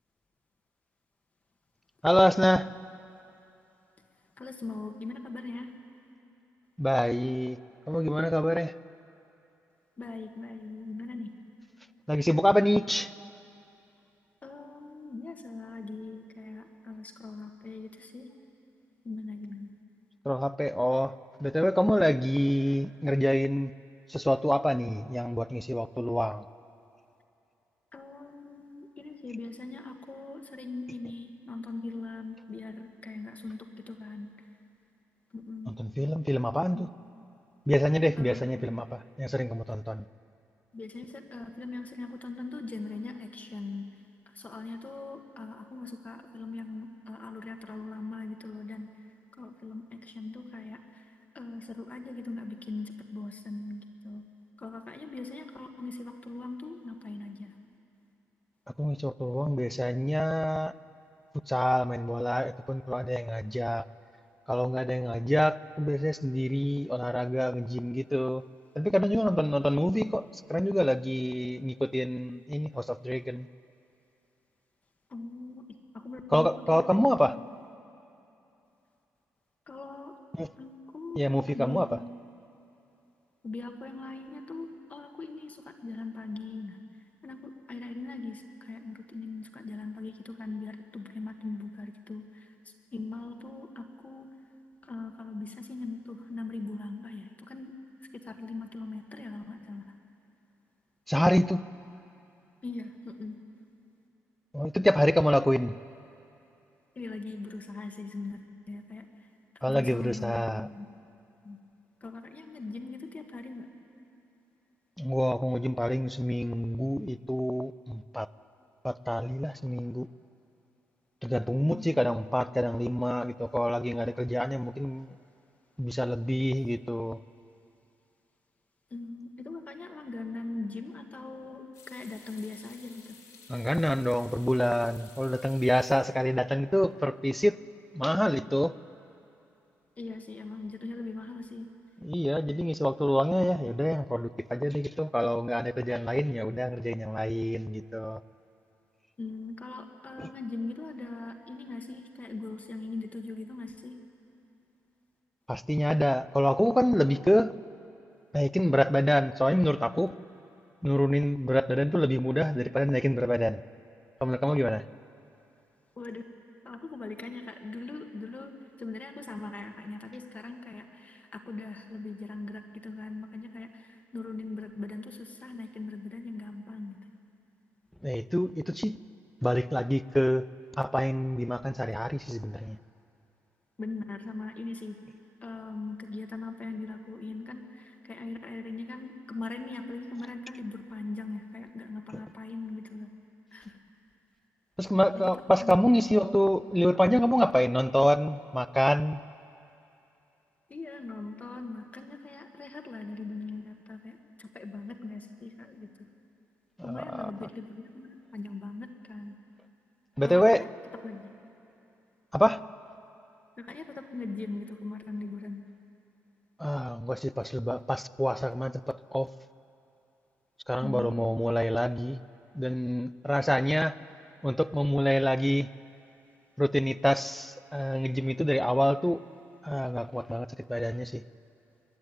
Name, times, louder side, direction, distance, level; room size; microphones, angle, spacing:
voice 1, 2.0-2.7 6.8-7.6 7.9-8.7 12.1-13.1 20.3-23.7 24.1-26.4 35.8-36.9 37.7-40.0 58.8-60.7 61.5-63.8 64.5-68.4 68.8-73.5 76.3-77.4 80.4-80.5 81.2-82.0 101.1-101.7 104.5-105.8 109.6-110.7 115.0-118.3 118.8-120.1 121.2-125.1 125.8-127.2 133.5-137.6 137.9-138.7 142.0-148.2 150.2-150.3 155.5-157.6 158.3-160.2 160.8-163.6 164.2-164.8 178.0-179.0 179.4-180.4 180.8-182.8 194.8-199.2 206.9-207.3 210.2-210.6 212.3-212.6 216.6-219.3 220.7-222.2 222.5-223.9 224.4-225.7 226.6-229.2 229.6-231.2, equal, ahead, 0.4 m, -27 dB
voice 2, 4.4-5.7 10.0-11.3 14.4-18.3 19.0-19.7 27.9-34.5 35.3-35.7 36.7-36.8 38.2-38.7 40.7-43.9 44.3-49.1 49.4-54.2 54.6-57.5 75.1-75.7 75.9-77.4 79.7-80.2 80.6-82.1 83.4-86.8 87.2-92.5 92.9-94.3 94.8-97.7 98.1-99.8 102.6-103.4 106.9-109.3 109.7-110.9 111.4-111.6 112.0-113.7 121.6-122.0 128.9-133.2 140.0-141.7 149.2-154.0 166.0-166.2 166.6-168.5 168.8-177.0 183.8-185.0 185.4-193.1 193.5-193.8 195.1-195.3 195.6-196.3 200.7-206.1 206.8-209.3 210.2-210.7 211.0-211.3 213.6-215.6 220.8-221.4, left 3 dB, 30° left, 1.4 m, -40 dB
sound 1, 131.7-136.4 136.7-137.3 137.6-137.7 140.4-140.8 141.1-141.6, left 6 dB, 85° left, 3.3 m, -55 dB
24.0 x 11.0 x 9.7 m
cardioid pair, 135°, 6 cm